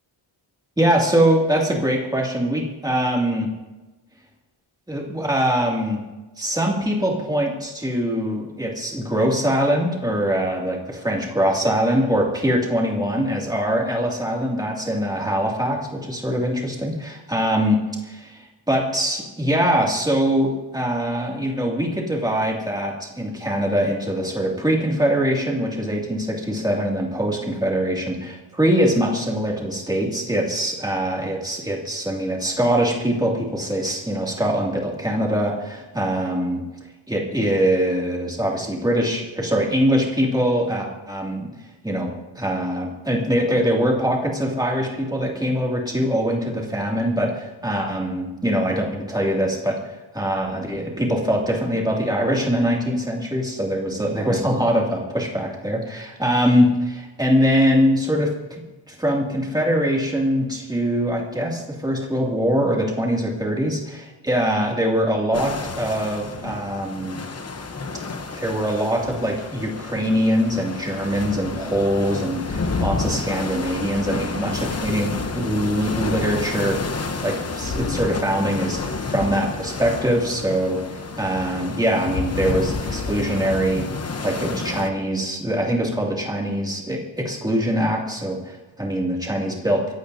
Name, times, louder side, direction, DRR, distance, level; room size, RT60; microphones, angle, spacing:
voice 1, 0.8-3.5 4.9-6.0 6.4-17.8 18.0-18.4 18.7-36.6 37.1-41.5 41.8-42.1 42.4-49.8 50.1-58.6 58.9-67.3 68.3-76.8 77.2-83.8 84.2-89.9, equal, 10° right, -2 dB, 2.5 m, -23 dB
sound 1, 65.3-84.9, left 4 dB, 30° left, 0.9 m, -30 dB
24.0 x 16.0 x 2.8 m, 1.1 s
wide cardioid pair, 175°, 48 cm